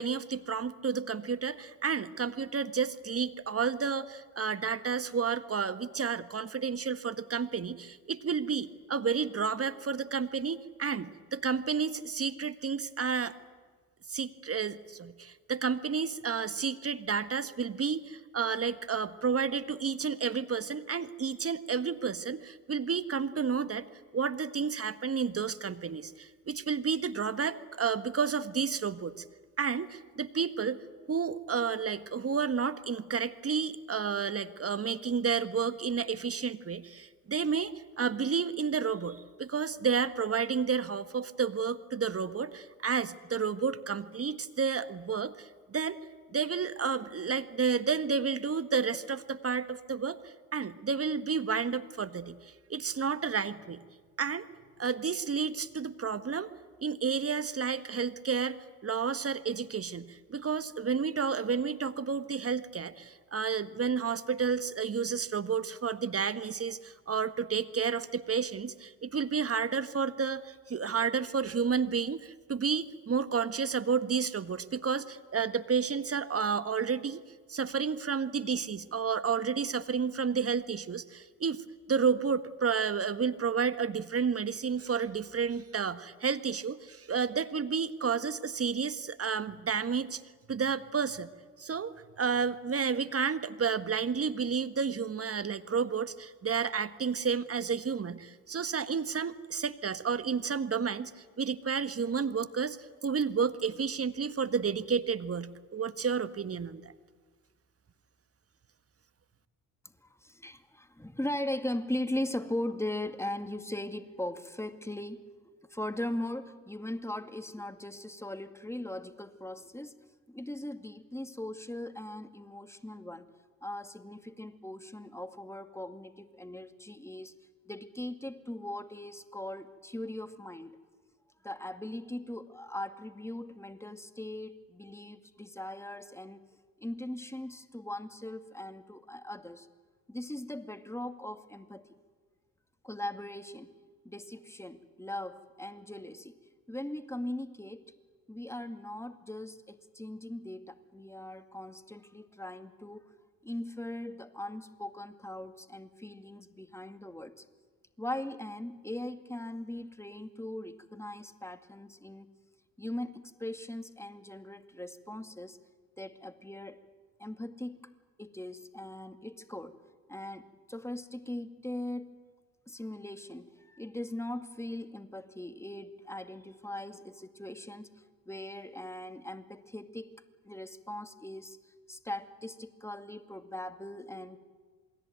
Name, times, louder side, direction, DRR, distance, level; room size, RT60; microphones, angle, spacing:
voice 1, 0.0-13.3 14.1-23.8 24.1-29.1 29.6-30.8 31.1-46.0 46.3-53.8 54.2-54.5 54.8-56.5 56.8-77.2 77.5-90.2 90.5-91.3 91.6-106.9, right 6 dB, 35° right, 12 dB, 1.5 m, -31 dB
voice 2, 110.0-115.2 115.7-119.9 120.3-123.3 123.6-127.3 127.7-130.8 131.4-136.4 136.8-139.7 140.1-141.9 142.8-143.7 144.0-146.4 146.7-147.8 148.3-153.1 153.4-157.4 158.0-162.3 162.8-165.6 166.0-166.8 167.2-167.8 168.2-169.8 170.1-172.1 172.7-177.9 178.3-184.4, left 1 dB, 5° left, 9 dB, 2.2 m, -39 dB
27.5 x 21.5 x 9.3 m, 1.5 s
hypercardioid pair, 50°, 43 cm